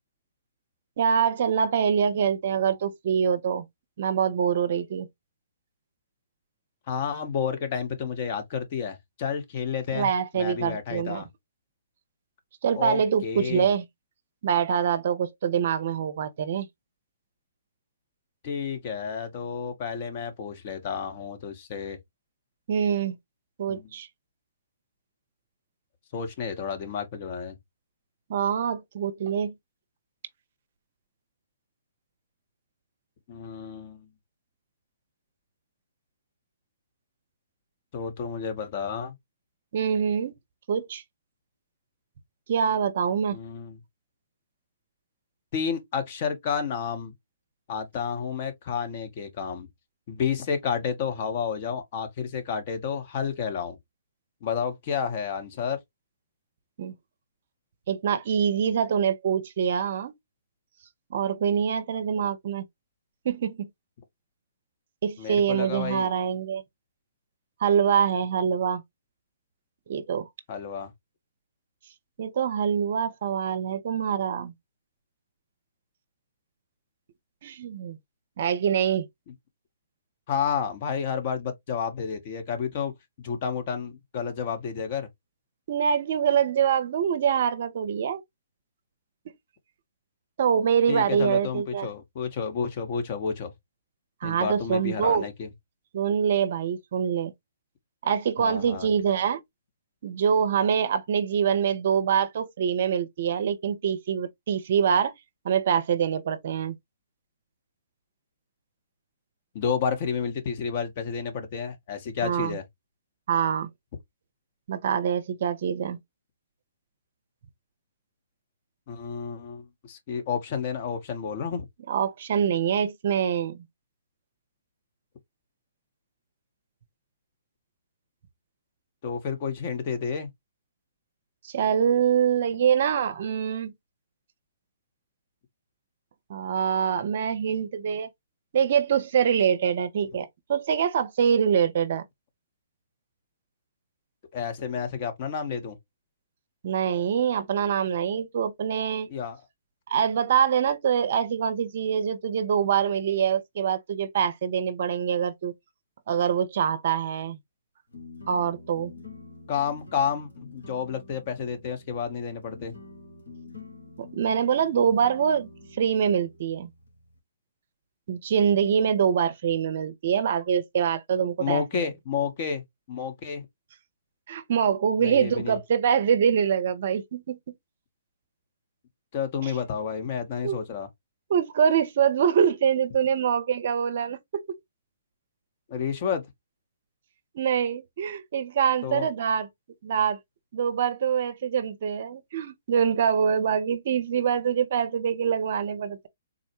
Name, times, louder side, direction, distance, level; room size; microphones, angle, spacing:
voice 1, 1.0-3.6 4.0-5.1 9.9-11.2 12.6-13.8 14.4-16.7 22.7-23.2 23.6-24.1 28.3-29.5 39.7-40.3 40.7-41.0 42.5-43.4 56.8-56.9 57.9-60.1 61.1-62.6 63.2-63.7 65.0-66.6 67.6-68.8 69.9-70.3 72.2-74.5 77.4-78.0 78.4-79.1 85.7-88.2 90.4-91.9 94.2-95.3 95.9-97.3 98.0-99.4 100.0-105.1 105.4-106.8 112.2-112.6 113.3-113.7 114.7-116.0 121.9-123.6 131.4-133.7 136.3-138.1 138.5-142.0 146.6-149.1 149.9-155.5 156.1-157.4 158.3-158.9 164.0-166.7 168.1-171.6 174.3-177.5 179.4-179.5 180.4-180.6 181.3-184.6 187.3-189.5 189.8-190.2 190.5-196.1, right 8 dB, 55° right, 0.5 m, -24 dB
voice 2, 6.9-10.1 10.3-11.3 12.7-13.7 18.4-22.0 23.7-23.9 26.1-27.6 33.3-34.1 37.9-39.1 43.3-43.8 45.5-47.1 47.7-49.7 50.1-53.8 54.4-55.8 65.2-66.1 70.5-70.9 80.3-82.9 83.2-85.1 90.9-93.5 94.2-95.5 98.4-98.9 109.5-112.6 118.9-121.7 129.0-130.3 144.3-145.8 149.1-149.4 159.5-162.7 171.4-172.6 172.9-173.5 175.0-175.6 179.1-180.9 185.7-186.2 188.8-189.1, left 6 dB, 45° left, 0.9 m, -30 dB
sound 1, 157.9-167.2, left 3 dB, 80° left, 1.6 m, -47 dB
3.8 x 2.1 x 2.9 m
figure-of-eight pair, 130°, 0 cm